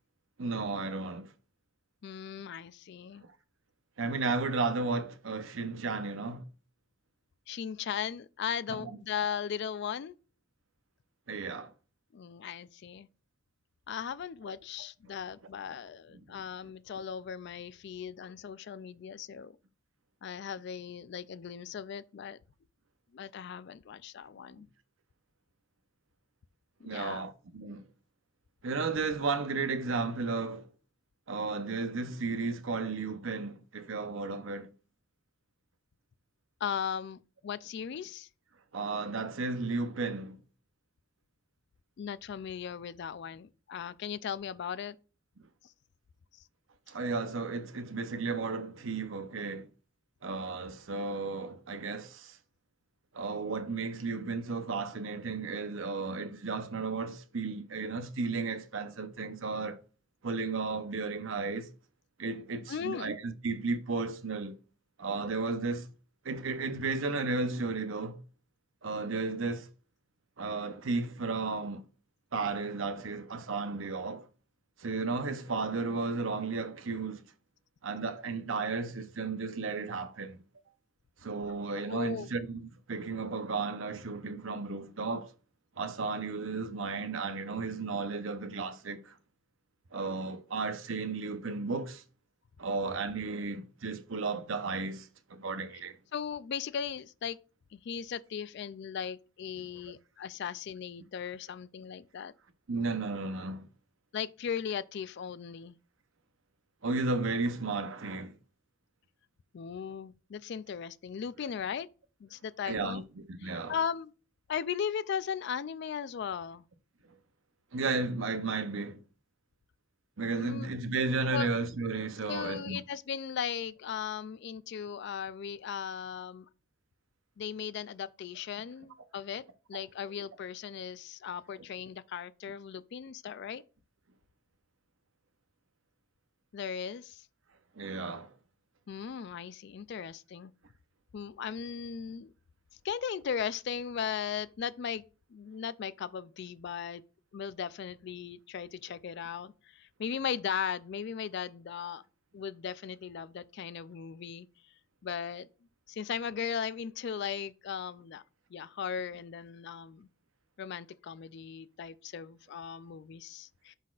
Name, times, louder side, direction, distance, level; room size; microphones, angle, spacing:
voice 1, 0.4-1.3 4.0-6.4 8.7-8.9 11.3-11.7 16.3-16.4 26.8-27.8 28.6-30.7 31.3-34.7 38.7-40.4 46.9-49.7 50.2-52.4 53.1-59.8 60.2-61.7 62.2-64.6 65.0-65.9 66.2-68.2 68.8-69.7 70.4-71.8 72.3-74.3 74.8-77.2 77.8-80.4 81.2-85.3 85.8-89.1 89.9-92.0 92.6-96.0 102.7-103.7 106.8-108.4 112.7-113.7 117.7-119.0 120.2-122.8 131.6-131.7 137.8-138.3, right 3 dB, 65° right, 0.7 m, -34 dB
voice 2, 2.0-3.2 7.5-10.2 12.1-13.1 13.9-19.6 20.2-22.4 23.1-24.7 26.8-27.3 36.6-38.3 42.0-44.9 62.7-63.1 81.9-82.3 96.1-97.4 97.7-102.3 104.1-105.8 109.5-111.9 112.2-113.0 113.4-114.1 114.5-116.6 120.4-120.7 121.3-121.5 122.3-126.5 127.4-129.4 129.7-133.6 136.5-137.3 138.9-140.5 141.1-142.3 142.8-145.0 145.3-147.0 147.3-152.0 152.3-154.5 155.0-155.5 155.9-158.2 158.5-160.1 160.6-163.7, left 7 dB, 55° left, 0.3 m, -37 dB
11.5 x 4.1 x 2.4 m
head